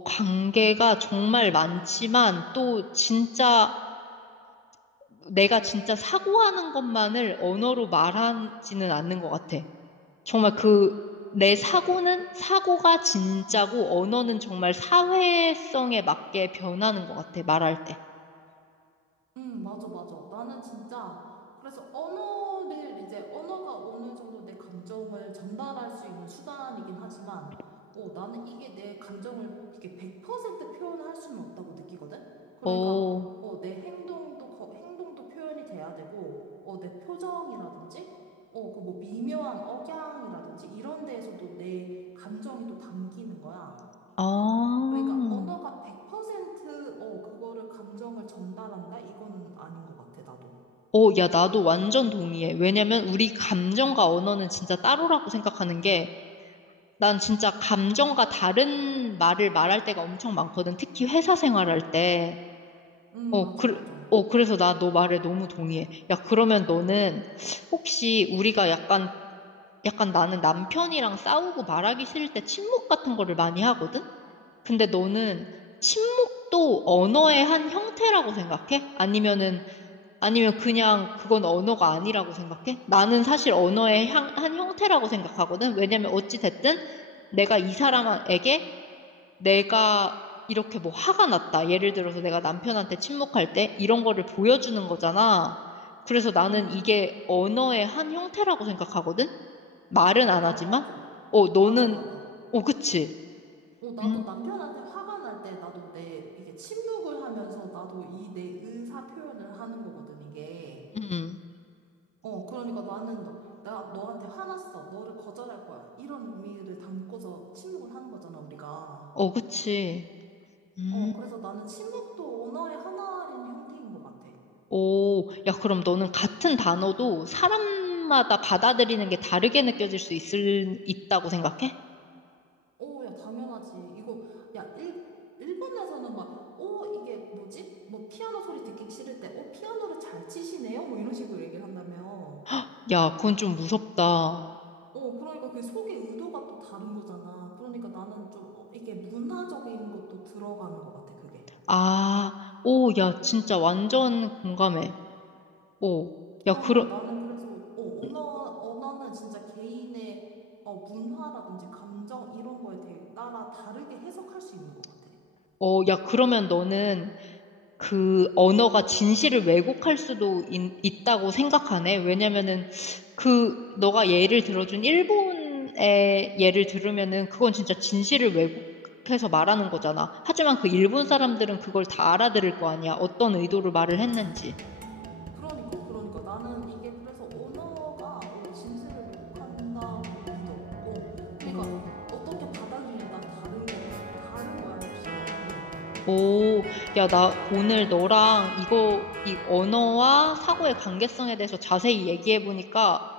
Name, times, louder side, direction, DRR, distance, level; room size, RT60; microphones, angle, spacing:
voice 1, 0.0-3.7 5.3-9.6 10.3-10.9 11.3-18.0 32.6-33.3 44.2-45.5 50.9-56.1 57.0-62.4 63.3-63.7 64.1-69.1 69.8-74.0 74.7-75.4 75.8-79.8 80.2-86.9 87.3-88.6 89.4-90.1 90.5-95.5 96.1-99.3 99.9-100.8 101.3-102.0 102.5-103.1 104.0-104.2 111.0-111.4 119.2-120.0 120.8-121.1 124.7-131.7 142.5-144.5 151.7-154.9 155.8-156.1 156.5-156.8 165.6-167.3 167.8-178.5 179.1-184.5 191.5-191.8 196.1-203.0, left 4 dB, 25° left, 15 dB, 0.4 m, -23 dB
voice 2, 19.3-21.2 21.6-27.5 27.9-32.3 32.6-33.0 33.4-36.4 36.6-38.1 38.5-43.8 44.9-50.5 63.1-64.1 96.4-96.9 100.4-101.0 101.6-102.2 103.8-110.9 112.2-113.4 113.6-119.1 120.9-124.4 132.8-135.0 135.4-142.4 144.9-151.4 156.5-160.2 160.6-165.1 185.3-191.8 192.1-195.7, right 4 dB, 70° right, 5 dB, 1.7 m, -38 dB
sound 1, 183.9-200.8, right 2 dB, 25° right, 1.4 m, -39 dB
14.0 x 11.0 x 6.5 m, 2.5 s
supercardioid pair, 55°, 30 cm